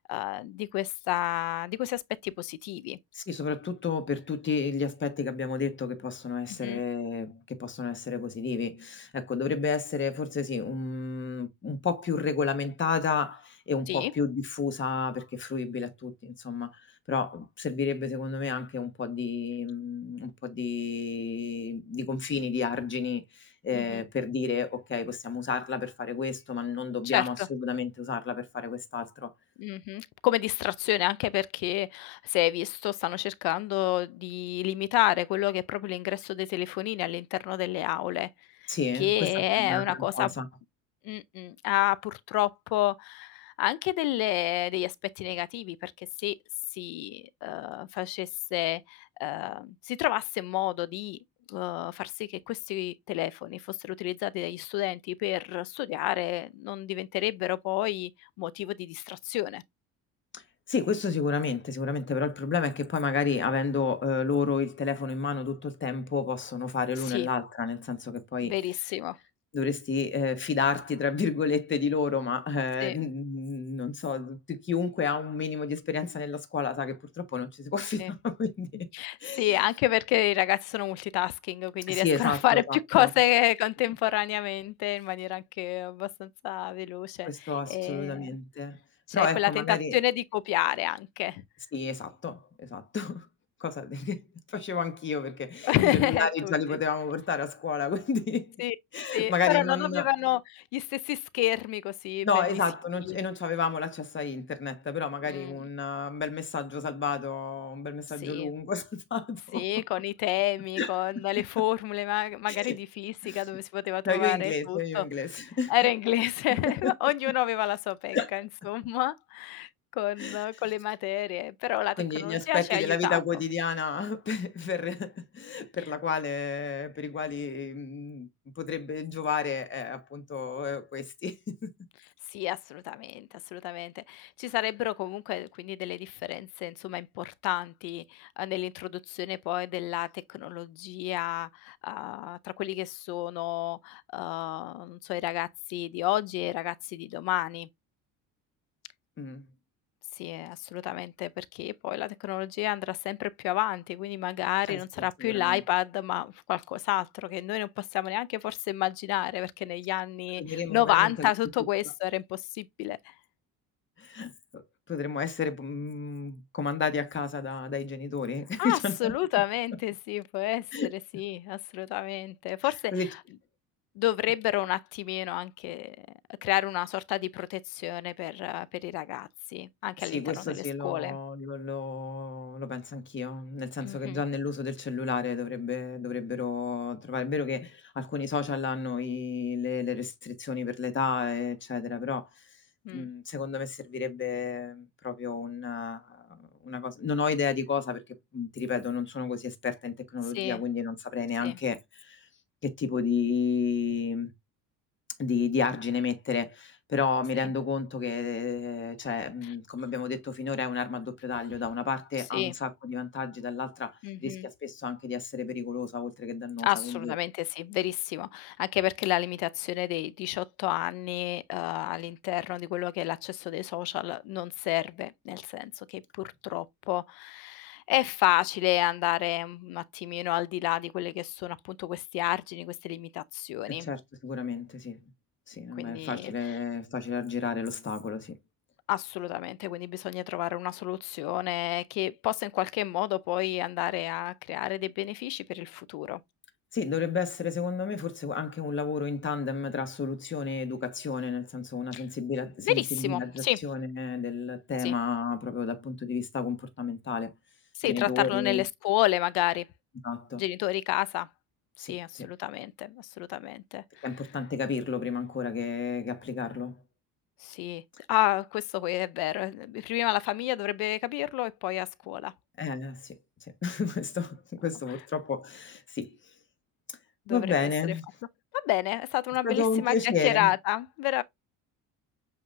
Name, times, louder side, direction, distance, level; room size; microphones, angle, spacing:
voice 1, 0.1-3.0 6.5-6.8 13.9-14.1 23.7-24.0 27.0-27.3 29.6-38.3 39.0-40.3 41.0-46.4 46.7-51.2 51.5-58.1 58.4-59.6 67.0-67.3 68.4-69.2 72.8-73.0 78.0-78.1 78.9-82.6 82.9-88.3 89.1-91.4 95.6-96.5 98.6-98.8 99.1-102.4 103.1-103.2 105.2-105.6 108.2-108.5 109.5-115.0 115.7-119.7 120.0-123.2 132.3-147.7 150.2-163.1 168.6-170.7 170.9-172.9 174.0-176.0 176.4-181.2 183.8-184.2 192.8-193.1 200.3-200.6 201.4-201.6 209.4-209.5 212.3-212.5 214.0-214.5 216.6-233.9 235.8-236.5 238.9-246.2 251.9-252.0 252.6-253.6 254.8-254.9 257.8-259.7 260.4-261.3 261.8-263.8 267.4-267.8 268.1-272.3 277.3-277.5 277.8-277.9 278.5-281.2, left 18 dB, 75° left, 0.6 m, -30 dB
voice 2, 3.1-29.3 38.7-39.3 39.5-40.5 60.3-60.4 60.7-68.5 69.5-78.7 79.2-79.4 81.9-83.1 87.2-88.8 89.1-89.9 91.7-93.3 93.6-94.2 94.5-98.5 98.9-100.0 102.2-109.6 110.8-110.9 112.5-112.7 113.2-113.4 114.0-115.7 118.1-118.3 120.2-120.4 122.0-128.3 128.6-131.7 149.2-149.4 154.7-154.8 155.2-155.6 160.4-161.3 164.0-164.6 164.9-169.1 170.7-170.9 172.9-173.1 180.0-192.3 192.9-198.0 198.3-202.2 202.6-204.3 205.2-217.1 233.7-235.0 235.5-238.3 246.7-257.3 257.8-258.6 260.0-260.4 261.8-262.3 264.0-266.7 272.6-273.1 273.6-276.2 277.3-278.0 279.4-280.5, left 6 dB, 30° left, 1.3 m, -31 dB
7.5 x 2.8 x 2.5 m
cardioid pair, 105°, 37 cm